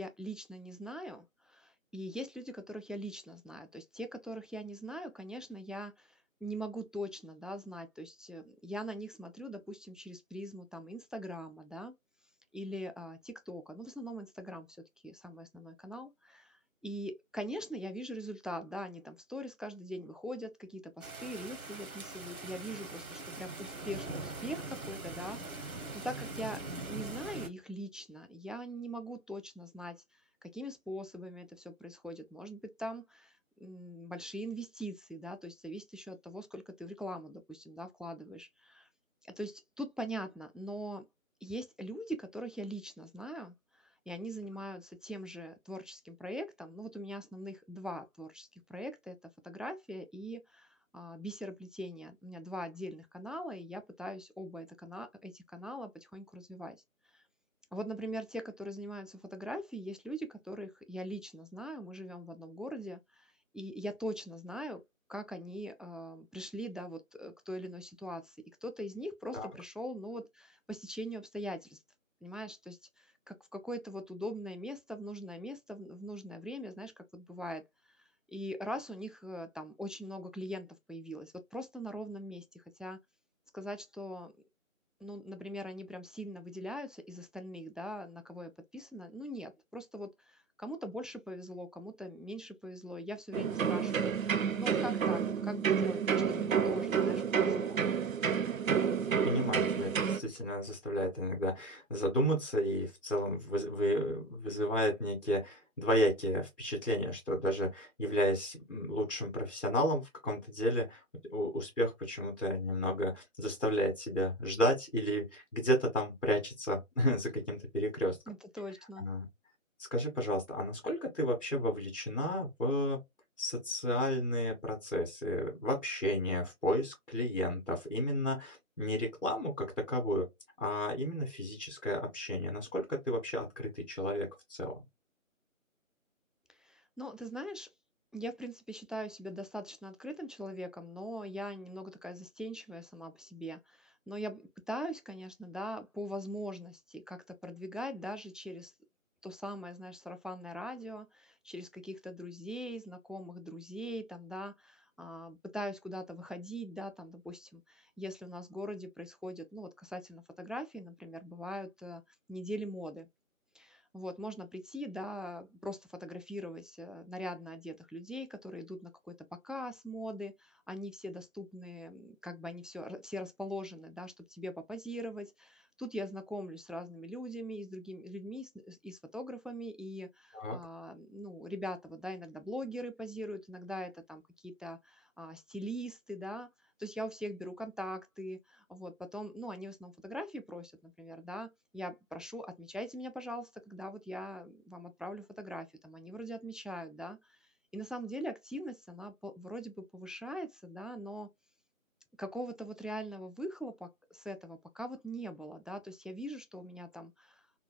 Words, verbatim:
я лично не знаю, и есть люди, которых я лично знаю. То есть те, которых я не знаю, конечно, я не могу точно, да, знать. То есть э, я на них смотрю, допустим, через призму там Инстаграма, да, или а, ТикТока. Ну, в основном Инстаграм все-таки самый основной канал. И, конечно, я вижу результат, да, они там в сторис каждый день выходят, какие-то посты, рилсы записывают. Я вижу просто, что прям успешный успех какой-то, да. Но так как я не знаю их лично, я не могу точно знать, какими способами это все происходит. Может быть, там м, большие инвестиции, да, то есть зависит еще от того, сколько ты в рекламу, допустим, да, вкладываешь. Э, То есть тут понятно, но есть люди, которых я лично знаю, и они занимаются тем же творческим проектом. Ну вот у меня основных два творческих проекта. Это фотография и а, бисероплетение. У меня два отдельных канала, и я пытаюсь оба это кана- этих канала потихоньку развивать. Вот, например, те, которые занимаются фотографией, есть люди, которых я лично знаю, мы живем в одном городе, и я точно знаю, как они а, пришли, да, вот э, к той или иной ситуации. И кто-то из них просто Так. пришел, ну вот, по стечению обстоятельств, понимаешь? То есть как в какое-то вот удобное место, в нужное место, в в нужное время, знаешь, как вот бывает. И раз у них э, там очень много клиентов появилось, вот просто на ровном месте. Хотя сказать, что, ну, например, они прям сильно выделяются из остальных, да, на кого я подписана, ну нет. Просто вот кому-то больше повезло, кому-то меньше повезло. Я все время спрашиваю, ну как так, вот как бы сделать так, чтобы мне тоже, знаешь, повезло. Понимаю, тебя это действительно заставляет иногда задуматься и в целом выз- вы- вызывает некие двоякие впечатления, что даже являясь м, лучшим профессионалом в каком-то деле, у- успех почему-то немного заставляет себя ждать или где-то там прячется за каким-то перекрестком. Это точно. А, Скажи, пожалуйста, а насколько ты вообще вовлечена в социальные процессы, в общение, в поиск клиентов? Именно не рекламу как таковую, а именно физическое общение. Насколько ты вообще открытый человек в целом? Ну, ты знаешь, я, в принципе, считаю себя достаточно открытым человеком, но я немного такая застенчивая сама по себе. Но я пытаюсь, конечно, да, по возможности как-то продвигать даже через то самое, знаешь, сарафанное радио, через каких-то друзей, знакомых друзей, там, да, а, пытаюсь куда-то выходить, да, там, допустим, если у нас в городе происходит, ну, вот касательно фотографии, например, бывают э, недели моды. Вот, можно прийти, да, просто фотографировать э, нарядно одетых людей, которые идут на какой-то показ моды, они все доступны, м, как бы они все, все расположены, да, чтобы тебе попозировать. Тут я знакомлюсь с разными людьми, и с другими людьми, с- и с фотографами, и, Так. а, ну, ребята, вот, да, иногда блогеры позируют, иногда это там какие-то а, стилисты, да, то есть я у всех беру контакты, вот, потом, ну, они в основном фотографии просят, например, да, я прошу, отмечайте меня, пожалуйста, когда вот я вам отправлю фотографию, там, они вроде отмечают, да, и на самом деле активность, она по- вроде бы повышается, да, но какого-то вот реального выхлопа с этого пока вот не было, да, то есть я вижу, что у меня там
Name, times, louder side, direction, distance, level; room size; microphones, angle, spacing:
voice 1, 0.0-11.9 12.5-14.7 15.0-26.6 26.9-30.0 30.5-38.9 39.4-41.0 41.4-49.2 49.4-56.8 57.1-57.2 57.7-64.8 65.1-68.4 68.6-71.8 72.2-77.6 78.3-83.0 83.5-84.3 85.0-97.8 118.3-119.1 136.5-137.7 138.1-148.7 149.2-162.0 162.3-163.1 163.5-169.2 169.4-186.5 186.8-191.5 191.7-197.4 197.7-201.3 202.2-207.4, equal, ahead, 0.3 m, -42 dB
sound 1, 21.0-27.5, right 2 dB, 90° right, 0.9 m, -42 dB
sound 2, 93.3-100.2, right 7 dB, 70° right, 0.6 m, -30 dB
voice 2, 99.2-111.0 111.3-118.2 119.0-119.2 119.9-123.0 123.4-130.3 130.6-134.8 180.3-180.6, equal, 55° left, 1.4 m, -32 dB
3.8 x 2.3 x 2.4 m
figure-of-eight pair, 165°, 41 cm